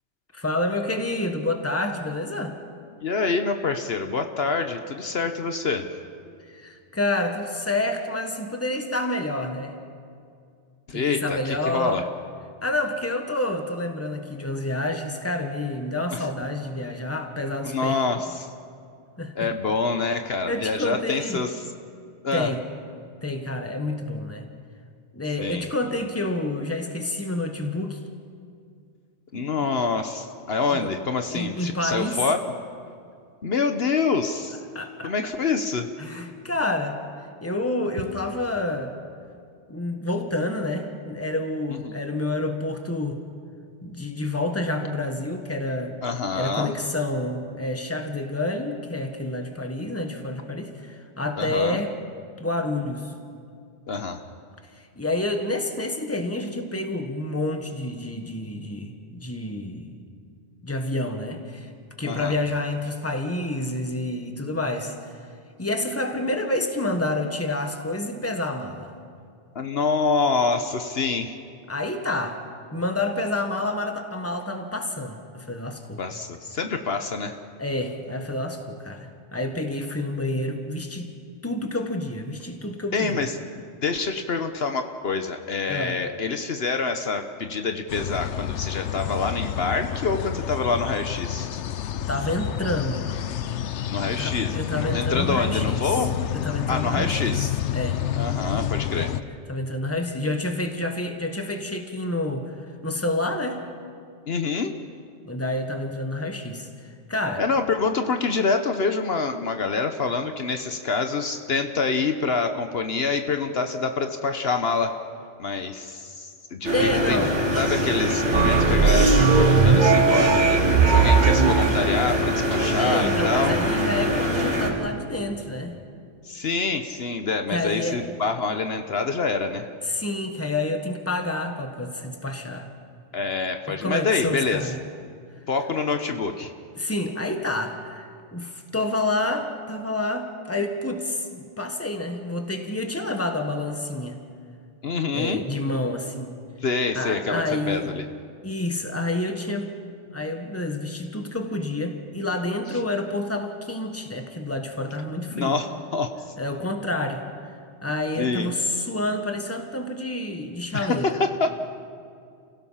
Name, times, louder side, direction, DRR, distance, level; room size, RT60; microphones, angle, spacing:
voice 1, 0.3-2.6 6.5-9.7 10.9-12.0 12.6-18.0 19.2-19.5 20.5-21.4 22.3-22.6 23.2-24.5 25.1-28.0 29.3-29.6 30.7-30.9 31.3-32.2 34.7-35.1 36.0-37.0 37.4-38.9 39.7-43.2 43.8-45.9 46.3-51.9 52.4-53.1 54.7-59.9 60.6-61.7 62.0-64.9 65.6-68.9 71.7-72.4 72.7-76.0 77.6-81.1 81.4-83.3 85.7-86.0 92.1-93.1 94.2-95.8 96.3-97.4 97.7-98.0 99.0-99.1 99.5-102.5 102.8-103.6 105.2-106.7 107.1-107.4 116.7-117.3 122.8-125.8 127.5-128.0 129.8-132.7 133.7-134.8 136.8-144.2 145.1-146.4 146.9-148.0 148.4-149.7 150.1-155.6 156.4-157.5 157.8-161.1, left 2 dB, 15° left, 5 dB, 1.4 m, -28 dB
voice 2, 3.0-5.9 10.9-12.0 16.1-16.2 17.6-18.5 19.4-21.5 22.2-22.5 25.4-25.7 29.3-32.4 33.4-34.6 35.0-35.9 41.7-41.9 46.0-46.7 51.4-51.8 53.9-54.2 62.1-62.3 69.5-71.3 76.0-77.3 82.9-83.3 83.8-91.6 93.9-96.1 96.7-97.5 98.2-99.1 104.3-104.7 107.4-114.9 115.4-117.2 117.6-120.6 120.9-123.5 126.3-129.7 133.1-134.7 135.5-136.5 144.8-145.4 146.6-148.0 155.3-155.7 155.9-156.1 158.2-158.5 160.7-161.6, left 4 dB, 65° left, 7 dB, 1.2 m, -26 dB
sound 1, 87.9-99.2, left 10 dB, 85° left, 1.0 m, -29 dB
sound 2, 116.6-124.7, equal, 75° right, 3.4 m, -23 dB
sound 3, 118.3-121.7, right 5 dB, 45° right, 0.8 m, -18 dB
30.0 x 16.5 x 5.8 m, 2.3 s
omnidirectional pair, 1.2 m